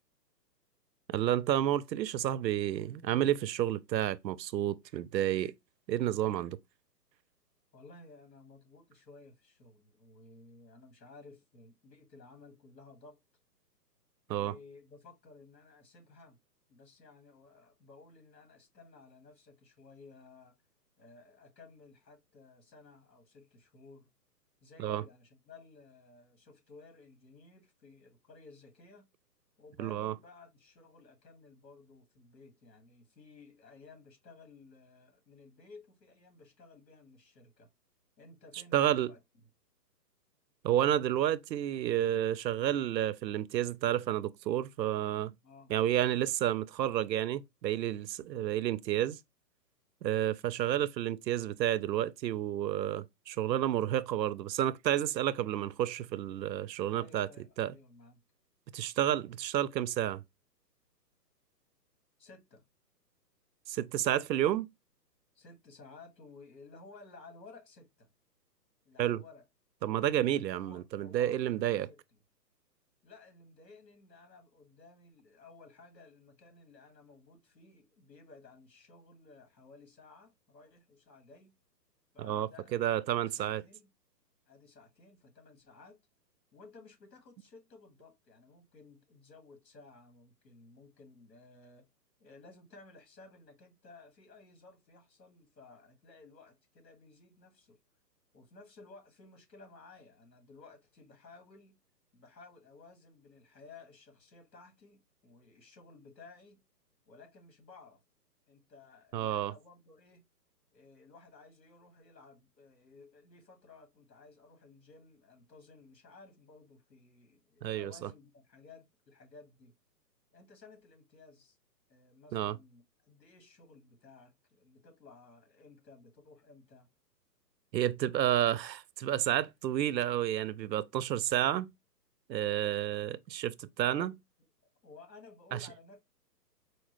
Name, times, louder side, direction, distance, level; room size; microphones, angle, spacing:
voice 1, 1.1-5.5 5.9-6.6 14.3-14.5 24.8-25.0 29.8-30.1 38.7-39.1 40.6-45.3 45.7-49.2 50.0-57.3 57.6-57.7 58.7-60.2 63.7-64.7 69.0-69.2 69.8-71.9 82.2-83.6 109.1-109.5 117.6-118.1 122.3-122.6 127.7-131.7 132.3-134.1 135.5-135.7, right 12 dB, 90° right, 0.6 m, -30 dB
voice 2, 7.7-13.2 14.3-16.4 16.7-20.6 21.0-24.1 24.6-29.1 29.6-37.7 38.2-39.2 45.4-45.7 56.9-58.2 62.2-62.6 65.3-68.1 68.9-69.4 70.6-72.2 73.0-81.5 82.1-82.8 83.1-83.9 84.5-86.0 86.5-91.9 92.2-97.8 98.3-101.7 102.1-106.6 107.1-108.0 108.5-110.2 110.7-119.7 120.3-121.6 121.9-126.9 133.9-134.1 134.8-136.0, left 3 dB, 80° left, 2.1 m, -56 dB
4.3 x 2.1 x 3.1 m
hypercardioid pair, 175°, 50 cm